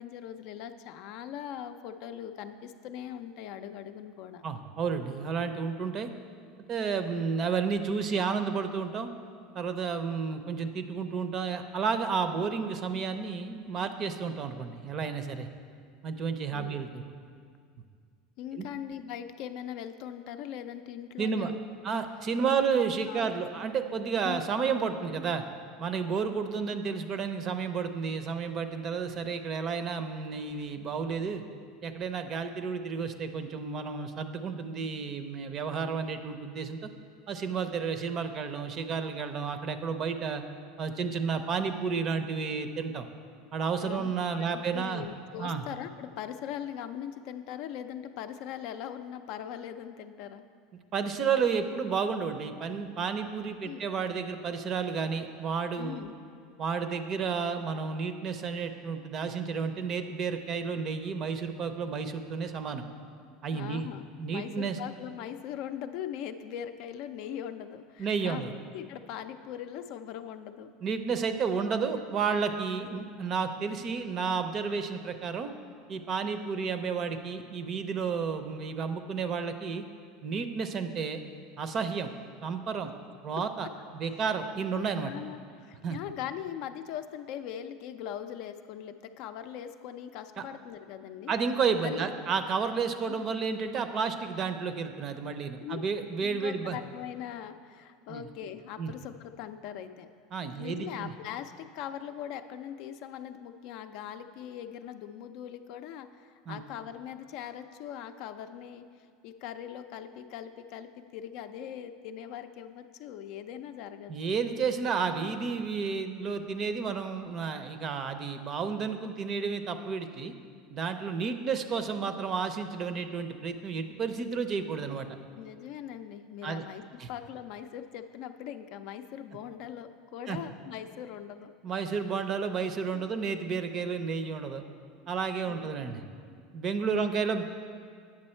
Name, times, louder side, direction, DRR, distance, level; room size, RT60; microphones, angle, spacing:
voice 1, 0.0-4.4 16.5-16.8 18.4-21.9 23.1-23.2 24.2-24.4 43.8-50.4 53.6-53.8 55.8-56.1 63.5-68.4 68.7-70.7 72.8-73.0 84.7-91.3 91.8-92.0 93.0-93.2 95.6-95.8 96.2-100.1 100.6-114.1 125.4-131.5 131.8-131.9 132.9-133.0 135.4-135.7 136.9-137.1, left 10 dB, 65° left, 9 dB, 0.4 m, -41 dB
voice 2, 4.4-6.1 6.7-9.1 9.5-15.5 16.0-17.0 18.5-18.7 21.2-21.5 21.8-25.4 25.8-31.4 31.8-36.9 37.3-40.4 40.8-43.1 43.5-45.0 45.4-45.6 50.9-56.0 56.6-62.8 63.4-63.9 64.2-64.8 68.0-68.5 70.8-75.5 75.9-79.8 80.2-81.2 81.6-82.1 82.4-82.9 83.2-83.7 83.9-85.1 85.8-86.0 90.4-90.5 91.3-96.8 98.1-98.3 98.8-98.9 100.3-101.1 106.5-106.6 114.1-120.3 120.7-125.1 126.4-126.7 127.0-127.1 130.3-130.4 131.6-134.6 135.1-136.0 136.5-137.4, right 5 dB, 40° right, 9 dB, 0.6 m, -31 dB
8.7 x 6.2 x 4.4 m, 2.2 s
supercardioid pair, 110°, 0 cm